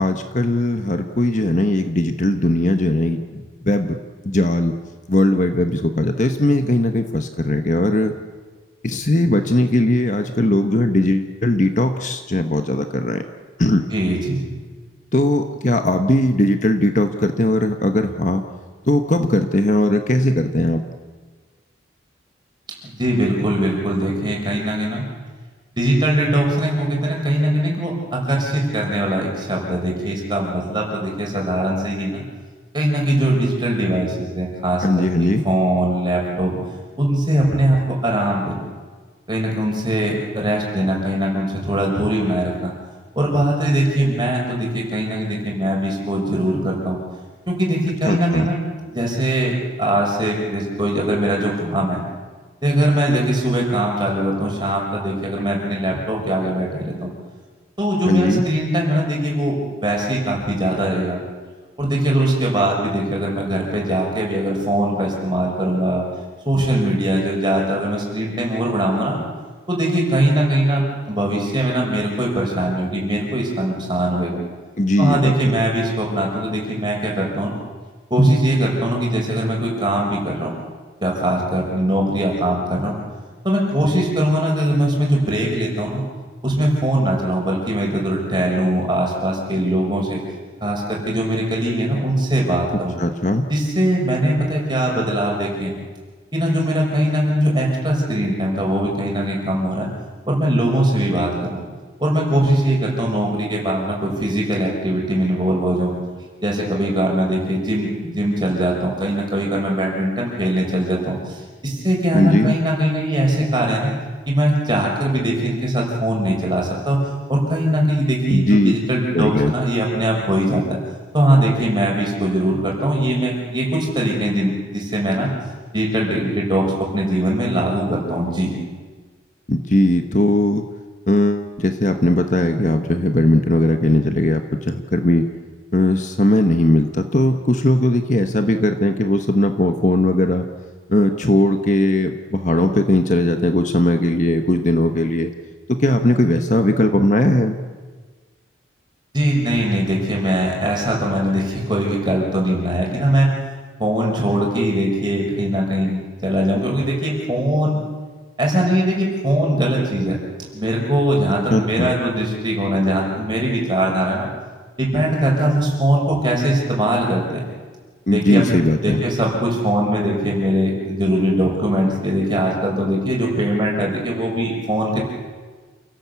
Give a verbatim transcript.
आजकल हर कोई जो है ना ये एक डिजिटल दुनिया जो है ना वेब जाल वर्ल्ड वाइड वेब जिसको कहा जाता है इसमें कहीं ना कहीं फंस कर रह गया और इससे बचने के लिए आजकल लोग जो है डिजिटल डिटॉक्स जो है बहुत ज़्यादा कर रहे हैं। जी, जी, जी। तो क्या आप भी डिजिटल डिटॉक्स करते हैं और अगर हाँ तो कब करते हैं और कैसे करते हैं आप? जी, बिल्कुल, बिल्कुल। देखिए, कहीं न कहीं ना डिजिटल डिटॉक्स ने वो कहते हैं ना, कहीं न कहीं एक वो आकर्षित करने वाला एक शब्द है। देखिए, इसका मतलब तो देखिए साधारण से ही है। कहीं न कहीं जो डिजिटल डिवाइसेज़ हैं, हाँ ख़ासकर जी, हाँ कि जी। फ़ोन, लैपटॉप, उनसे अपने आप को आराम देना। कहीं न कहीं उनसे रेस्ट देना, कहीं न कहीं उनसे थोड़ा दूरी बनाए रखना। और बात है देखिए, मैं तो देखिए कहीं न कहीं देखिए मैं भी इसको ज़रूर करता हूँ। क्योंकि देखिए अच्छा, कहीं न कहीं अच्छा। ना जैसे आज से जैसे कोई अगर मेरा जो काम है, तो अगर मैं देखिए सुबह काम चालू करता हूँ, शाम का देखिए अगर मैं अपने लैपटॉप के आगे बैठे रहता हूँ, तो जो हाँ मेरा जी। स्क्रीन टाइम है ना देखिए वो वैसे ही काफ़ी ज़्यादा रहेगा। और देखिए अगर उसके बाद भी देखिए अगर मैं घर पे जाके भी अगर फ़ोन का इस्तेमाल करूँगा, सोशल मीडिया जो ज़्यादातर अगर मैं स्क्रीन टाइम और बढ़ाऊँगा ना, तो देखिए कहीं न कहीं ना भविष्य में ना मेरे को ही परेशानी होगी, मेरे को इसका नुकसान होएगा। जी, तो ये हाँ, बात देखिए तो है। मैं भी इसको अपनाता हूँ, तो देखिए मैं क्या करता हूँ, कोशिश ये करता हूँ ना कि जैसे अगर मैं कोई काम भी कर रहा हूँ, या ख़ासकर अपनी नौकरी या काम कर रहा हूँ, तो मैं कोशिश करूँगा ना कि अगर मैं उसमें जो ब्रेक लेता हूँ ना, उसमें फ़ोन ना चलाऊँ, बल्कि मैं इधर-उधर टहलूँ, आस-पास के लोगों से, ख़ास करके जो मेरे कलीग हैं ना, उनसे बात करूँ। अच्छा, अच्छा। जिससे मैंने पता है क्या बदलाव देखे हैं, कि ना जो मेरा कहीं न कहीं जो एक्स्ट्रा स्क्रीन टाइम था, वो भी कहीं न कहीं कम हो रहा है और मैं लोगों से भी बात कर रहा हूँ। और मैं कोशिश ये करता हूँ नौकरी के बाद ना कोई फ़िज़िकल एक्टिविटी में इन्वॉल्व हो जाऊँ। जैसे कभी-कभार मैं देखिए जिम जिम चल जाता हूँ, कहीं न कभी-कभार मैं बैडमिंटन खेलने चल जाता हूँ। इससे क्या है हाँ ना, जी। कहीं न कहीं ना ये ऐसे कार्य हैं कि मैं चाहकर भी देखिए इनके साथ फ़ोन नहीं चला सकता और कहीं न कहीं देखिए जी, जो डिजिटल सही डिटॉक्स है कहा। ना, ये अपने आप हो ही जाता है। तो हाँ, देखिए मैं भी इसको ज़रूर करता हूँ। ये मैं ये कुछ तरीके हैं जिन जिससे मैं ना डिजिटल डि डिटॉक्स को अपने जीवन में लागू करता हूँ। जी। जी, तो अ, जैसे आपने बताया कि आप जो है बैडमिंटन वगैरह खेलने चले गए, आपको चाहकर भी अ, समय नहीं मिलता। तो कुछ लोग तो देखिए ऐसा भी करते हैं कि वो सब ना फ़ो फ़ोन वगैरह अ, छोड़ के पहाड़ों पे कहीं चले जाते हैं कुछ समय के लिए, कुछ दिनों के लिए। तो क्या आपने कोई वैसा विकल्प अपनाया है? जी, नहीं, नहीं, देखिए मैं ऐसा तो मैंने देखिए कोई विकल्प तो नहीं बनाया कि ना मैं फ़ोन छोड़ के ही देखिए कहीं न कहीं चला जाऊँ, क्योंकि देखिए फ़ोन ऐसा नहीं है, देखिए फ़ोन गलत चीज़ है। मेरे को जहाँ अच्छा, तक अच्छा। मेरा जो दृष्टिकोण है, जहाँ तक मेरी विचारधारा है ना, डिपेंड करता है हम उस फ़ोन को कैसे इस्तेमाल करते हैं। देखिए, जी, सही अब बात है। देखिए सब कुछ फ़ोन में देखिए मेरे ज़रूरी डॉक्यूमेंट्स के देखिए आजकल तो देखिए जो पेमेंट है देखिए वो भी फ़ोन के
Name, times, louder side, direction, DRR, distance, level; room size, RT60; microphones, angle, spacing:
voice 1, 0.0-4.0 4.2-4.7 5.1-8.1 8.8-13.2 13.6-13.8 15.1-18.4 18.9-20.8 34.8-35.4 48.0-48.5 58.1-58.5 74.8-75.6 93.0-93.4 112.1-112.5 118.3-118.7 119.1-119.5 129.5-130.7 131.1-135.2 135.7-140.5 140.9-145.3 145.7-147.6 161.5-161.9 168.1-169.0, left 1 dB, 40° left, 8 dB, 1.2 m, -18 dB
voice 2, 13.9-14.5 22.8-25.1 25.8-32.2 32.7-35.1 35.4-36.6 37.0-38.7 39.3-42.7 43.2-47.0 47.5-48.6 48.9-52.0 52.6-57.1 57.8-61.2 61.8-66.0 66.4-69.2 69.7-74.4 75.0-77.5 78.1-80.5 81.0-83.0 83.4-86.0 86.4-90.2 90.6-92.9 93.5-95.8 96.3-99.9 100.3-101.6 102.0-105.9 106.4-113.9 114.3-117.0 117.3-120.8 121.1-125.3 125.7-128.5 149.1-153.3 153.8-157.8 158.4-160.2 160.5-164.3 164.8-167.4 168.1-168.5 168.7-175.0, right 1 dB, 25° right, -1 dB, 6.2 m, -21 dB
28.5 x 17.0 x 8.4 m, 1.4 s
head